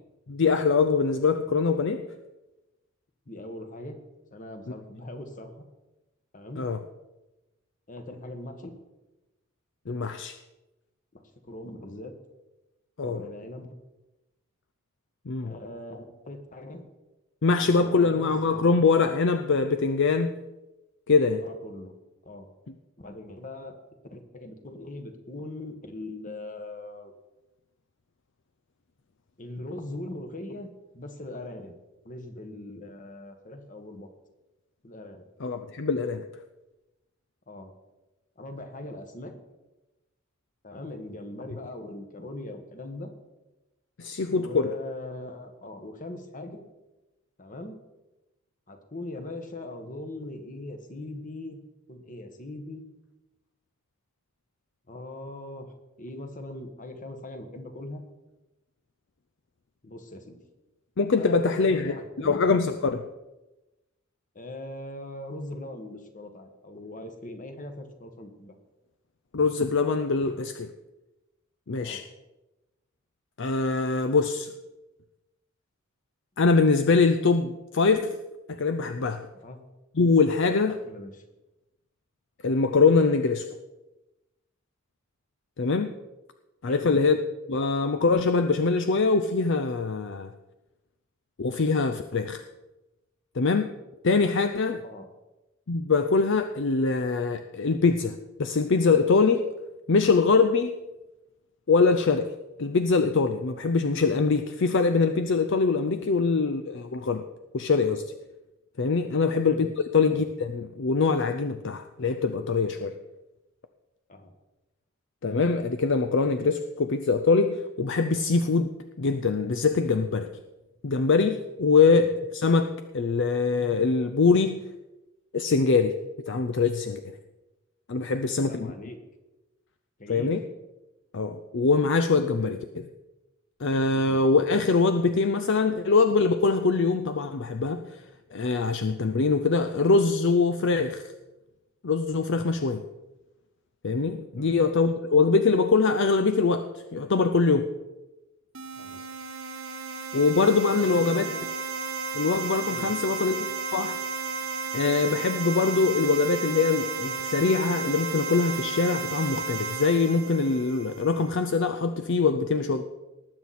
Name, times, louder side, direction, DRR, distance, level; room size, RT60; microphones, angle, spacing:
voice 1, 0.3-2.0 6.6-6.8 9.9-10.4 13.0-13.2 15.3-15.5 17.4-20.4 21.1-21.4 35.4-36.3 44.0-44.7 61.0-61.9 62.2-63.1 69.3-70.7 71.7-72.0 73.4-74.5 76.4-78.2 78.5-79.3 80.0-80.8 82.4-83.6 85.6-85.9 86.6-87.2 87.5-90.3 91.4-92.4 93.3-93.7 94.0-94.8 95.7-99.4 99.9-100.7 101.7-102.3 102.6-107.2 107.5-108.1 108.8-109.7 109.9-113.0 115.2-120.3 120.8-124.6 125.3-125.9 126.3-127.0 127.9-128.7 130.1-130.4 131.1-132.8 133.6-137.8 138.3-141.1 141.8-142.8 143.8-147.7 150.1-151.3 152.1-153.4 153.7-154.0 154.7-162.8, left 4 dB, 60° left, 9 dB, 0.6 m, -23 dB
voice 2, 3.3-4.0 4.3-5.6 6.3-6.7 7.9-8.7 11.1-12.1 13.0-13.7 15.4-16.8 17.5-18.4 21.4-21.9 22.2-22.5 23.0-23.7 24.1-27.1 29.4-31.8 32.0-34.1 34.8-35.2 37.5-37.7 38.4-39.3 40.6-43.1 44.3-46.6 47.4-47.8 48.7-51.6 51.9-52.8 54.9-55.7 56.0-58.0 59.8-60.4 61.2-62.4 64.3-68.5 71.8-72.0 79.3-79.7 80.8-81.2 86.7-87.0 94.8-95.1 109.5-109.6 110.1-110.2 114.1-114.3 121.8-122.1 128.4-129.0 130.0-130.3 132.4-132.6 142.4-142.6 144.4-144.6 148.8-149.0 150.8-151.4 152.7-153.0, left 2 dB, 40° left, 6 dB, 1.5 m, -40 dB
sound 1, 148.5-161.3, right 4 dB, 85° right, 1.3 m, -33 dB
19.0 x 7.8 x 4.2 m, 1.0 s
head